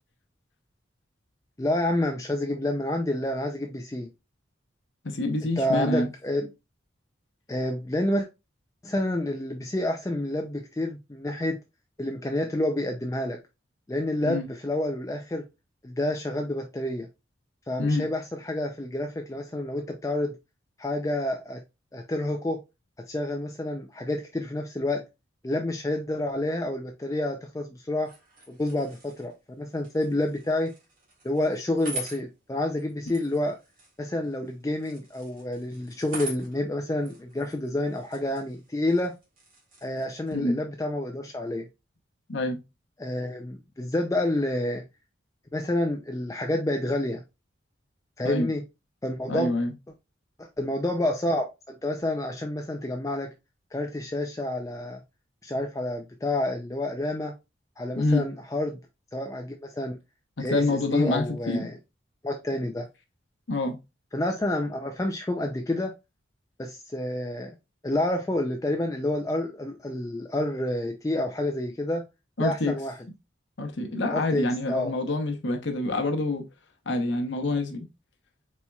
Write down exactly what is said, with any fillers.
لا يا عم، مش عايز اجيب لاب من عندي، لا انا عايز اجيب بي سي. بس تجيب بي سي انت اشمعنى يعني؟ عندك آه، آه، لان مثلا البي سي احسن من اللاب بكتير من ناحيه الامكانيات اللي هو بيقدمها لك. لان اللاب امم. في الاول والاخر ده شغال ببطاريه، فمش هيبقى امم. احسن حاجه في الجرافيك. لو مثلا لو انت بتعرض حاجه هت- هترهقه، هتشغل مثلا حاجات كتير في نفس الوقت، اللاب مش هيقدر عليها، او البطاريه هتخلص بسرعه وتبوظ بعد فتره. فمثلا سايب اللاب بتاعي اللي هو الشغل البسيط، فانا عايز اجيب بي سي اللي هو مثلا لو للجيمنج او للشغل اللي ما يبقى مثلا الجرافيك ديزاين او حاجه يعني تقيله، آه، عشان امم. اللاب بتاعه ما بيقدرش عليه. ايوه. آم، بالذات بقى ال- مثلا الحاجات بقت غاليه، ايوه. فاهمني؟ ايوه. فالموضوع ايوه. الموضوع بقى صعب. فانت مثلا عشان مثلا تجمع لك كارت الشاشه على مش عارف على بتاع اللي هو رامه، على امم. مثلا هارد، سواء هتجيب مثلا هتلاقي اس اس الموضوع ده دي معاك في او كتير. آه، نوع تاني ده. اه. فانا اصلا ما ما بفهمش فيهم قد كده. بس آه، اللي اعرفه اللي تقريبا اللي هو الار الار تي او حاجه زي كده، ار ده تي احسن اكس. واحد. ار تي لا ار تي عادي، اكس، يعني اه. الموضوع مش بيبقى كده، بيبقى برضو عادي، يعني الموضوع نسبي.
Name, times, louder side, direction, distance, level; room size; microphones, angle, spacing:
voice 1, 1.6-4.1 5.6-6.5 7.5-8.3 8.8-11.6 12.0-13.4 13.9-15.5 15.8-17.1 17.7-20.4 20.8-21.6 21.9-22.6 23.1-25.0 25.4-28.1 28.5-30.7 31.2-33.6 34.0-39.1 39.8-41.7 43.0-44.8 45.5-47.2 48.2-48.6 49.0-49.5 50.4-53.3 53.7-55.0 55.4-57.3 57.8-58.8 59.1-60.0 60.4-61.8 62.2-62.9 64.1-65.9 66.6-67.5 67.8-72.0 72.4-73.0 74.1-74.9, left 1 dB, 15° left, 0.4 m, -29 dB
voice 2, 5.0-6.1 14.2-14.4 17.8-18.0 40.3-40.6 42.3-42.6 48.2-48.5 49.3-49.7 58.0-58.3 60.4-61.7 63.5-63.8 72.4-72.7 73.6-76.4 76.9-77.8, left 2 dB, 70° left, 0.9 m, -26 dB
sound 1, 28.0-40.4, right 2 dB, 45° right, 1.9 m, -45 dB
4.3 x 4.2 x 2.3 m
head